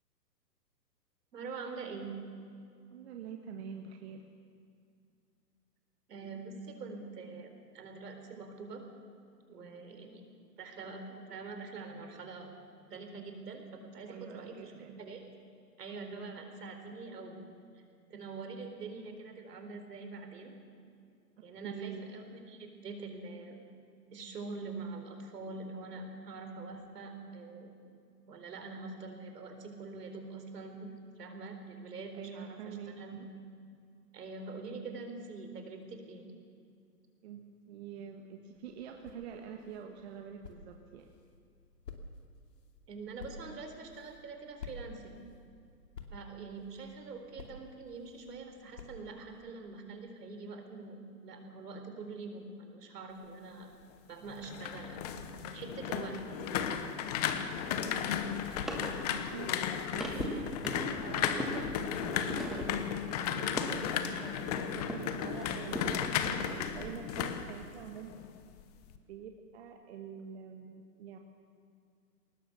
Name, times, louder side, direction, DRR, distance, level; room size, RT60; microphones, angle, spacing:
voice 1, 1.3-2.1 6.1-8.8 9.5-10.2 10.6-12.5 12.9-14.7 15.0-15.2 15.8-17.4 17.7-17.8 18.1-20.6 21.4-23.6 24.1-27.7 28.3-33.2 34.1-36.3 42.9-45.2 46.1-53.7 54.1-56.8, right 3 dB, 70° right, 5 dB, 4.2 m, -44 dB
voice 2, 2.9-4.2 14.1-15.0 16.1-16.4 21.6-22.1 32.1-33.3 37.2-41.1 53.3-53.5 57.8-58.4 59.1-59.6 59.9-62.0 62.3-62.8 63.3-68.2 69.1-71.2, right 7 dB, 40° right, 3 dB, 1.5 m, -46 dB
sound 1, 38.5-49.4, left 3 dB, 75° left, 2.7 m, -52 dB
sound 2, 54.3-68.3 68.6-69.0, left 9 dB, 25° left, 0.9 m, -35 dB
sound 3, 58.1-65.1 65.4-66.9, right 1 dB, ahead, 1.3 m, -40 dB
21.0 x 19.0 x 7.0 m, 2.3 s
hypercardioid pair, 150°, 50 cm